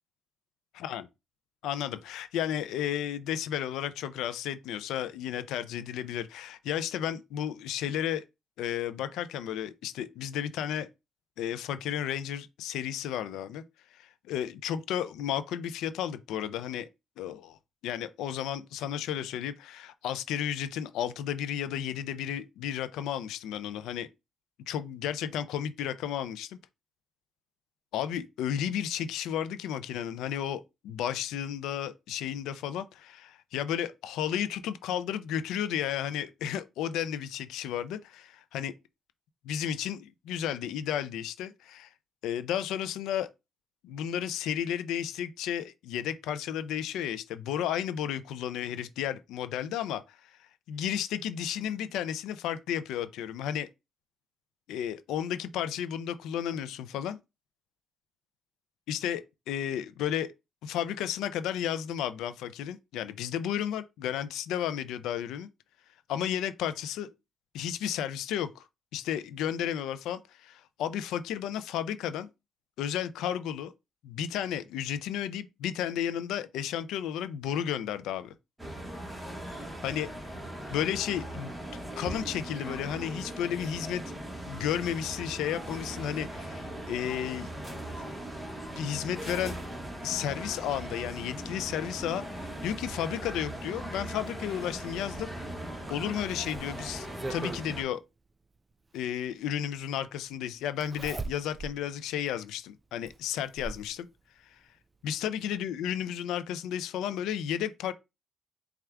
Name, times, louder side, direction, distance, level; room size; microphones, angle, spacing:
voice 1, 0.7-1.1 1.6-8.2 8.6-10.9 11.4-13.6 13.9-16.9 17.2-17.6 17.8-24.1 24.7-26.6 27.9-38.8 39.4-41.9 42.2-43.3 43.8-50.3 50.7-53.7 54.7-57.2 58.9-60.3 60.6-65.5 66.1-67.1 67.5-68.6 68.9-72.3 72.8-73.7 74.0-78.3 79.8-80.1 80.7-84.0 84.4-87.5 88.8-89.6 90.0-92.2 92.6-95.3 95.9-98.0 98.9-104.1 105.0-107.9, left 10 dB, 90° left, 0.4 m, -33 dB
sound 1, 78.6-97.8, right 1 dB, 10° right, 1.3 m, -39 dB
Zipper (clothing), 95.9-97.7 99.1-99.2 100.8-101.8 102.3-102.4 103.1-103.9 105.1-105.2 105.5-105.6, right 3 dB, 25° right, 0.5 m, -39 dB
4.4 x 2.3 x 3.4 m
cardioid pair, 90°, 0 cm